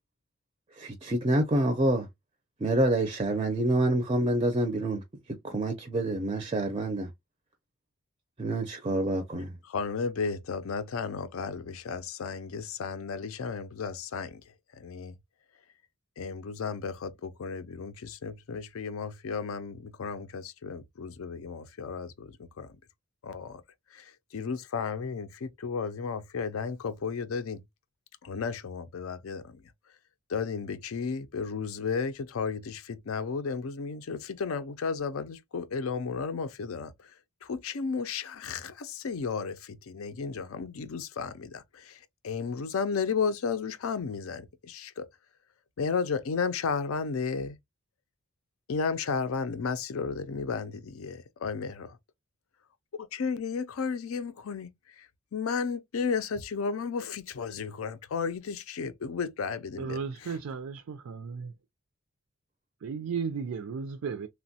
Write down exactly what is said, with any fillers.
فیت فیت نکن آقا. مراد اگه شهروندی اینو من میخوام بندازم بیرون، یه کمکی بده، من شهروندم. ببینم چی کار باید کنیم. خانم بهتاب نه تنها قلبش از سنگ، صندلیش هم امروز از سنگه. یعنی امروز هم بخواد بکنه بیرون کسی نمیتونه بهش بگه مافیا. من میکنم اون کسی که به روز به بگه مافیا رو از بازی میکنم بیرون. آره دیروز فهمیدین فیت تو بازی مافیا، دن کاپویی دادین. نه شما، به بقیه دارم میگم. دادین به کی؟ به روزبه که تارگتش فیت نبود. امروز میگین چرا فیتو نبود؟ چون از اولش گفت الامونا رو مافیا دارم. تو که مشخص یار فیتی نگین اینجا، هم دیروز فهمیدم، امروز هم داری بازی از روش هم میزنی. مهراد جان اینم شهرونده، اینم شهرونده، مسیر رو داری میبندی دیگه آی مهراد. اوکی یه کار دیگه میکنی. من ببین اصلا چیکار، من با فیت بازی میکنم. تارگتش چیه؟ بگو بهت رای بدیم. روز به جانش میخوای بگیر دیگه، روز ببین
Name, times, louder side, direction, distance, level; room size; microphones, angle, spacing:
voice 1, 0.7-2.1 2.6-7.1 8.4-9.6, right 1 dB, 25° right, 0.4 m, -27 dB
voice 2, 9.7-14.4 14.7-15.2 16.2-22.7 23.2-23.6 23.9-27.6 28.2-29.6 30.3-37.1 37.4-45.1 45.8-47.6 48.7-51.9 53.0-60.4, left 5 dB, 80° left, 0.5 m, -33 dB
voice 3, 59.8-61.5 62.8-64.3, right 5 dB, 85° right, 0.4 m, -35 dB
3.0 x 2.1 x 2.6 m
head